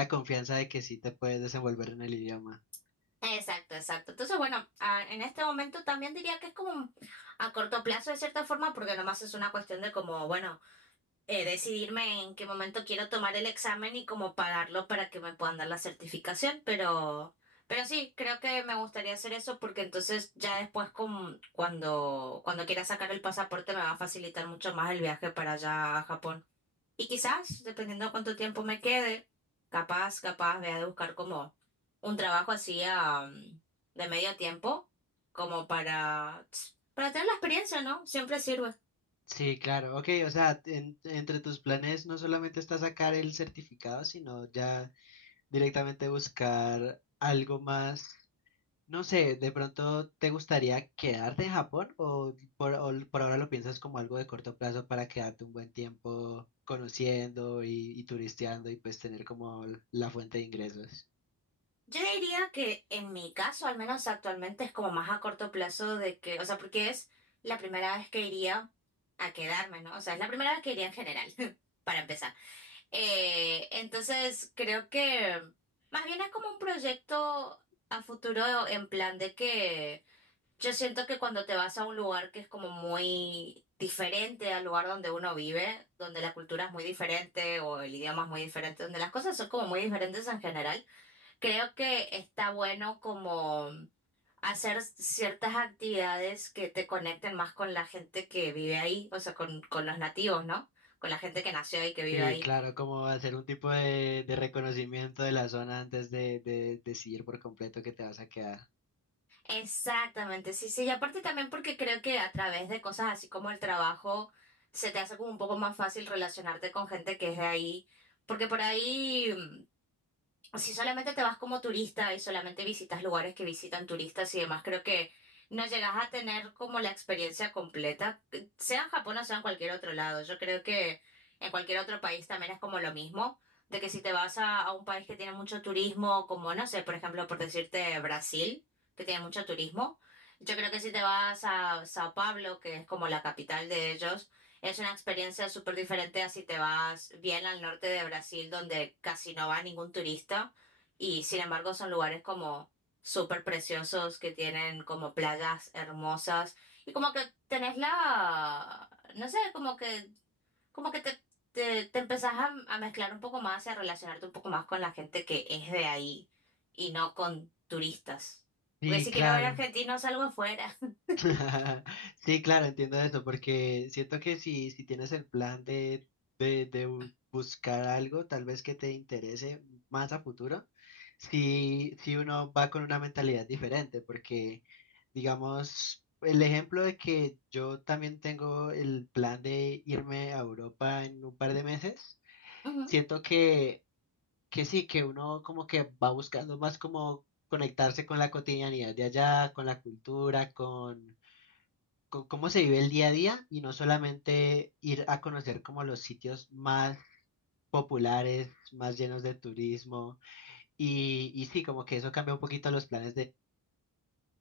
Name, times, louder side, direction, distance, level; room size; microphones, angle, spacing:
voice 1, 0.0-2.6 39.3-47.0 47.2-48.2 48.9-52.3 52.6-61.0 102.1-108.6 168.8-169.6 171.2-176.0 176.4-184.8 185.1-185.9 186.2-193.8 194.5-197.2 197.5-201.1 202.1-207.0 207.7-213.2, left 6 dB, 50° left, 0.7 m, -33 dB
voice 2, 3.2-10.8 11.3-17.3 17.7-26.4 27.1-29.2 29.7-31.5 32.0-33.6 34.0-34.8 35.3-36.7 37.0-38.7 61.9-67.0 67.4-68.6 69.2-71.5 71.9-75.5 75.9-77.5 77.9-80.0 80.6-83.5 83.8-93.9 94.4-100.6 101.0-102.4 109.5-114.2 114.7-117.8 118.3-119.6 120.5-133.3 133.7-138.6 139.0-144.2 144.6-150.5 151.0-152.6 153.0-158.8 159.1-160.1 160.8-161.1 161.5-166.2 166.8-168.4 168.9-171.2 192.6-192.9, equal, 5° left, 1.2 m, -35 dB
4.8 x 2.0 x 2.8 m
wide cardioid pair, 145°, 40 cm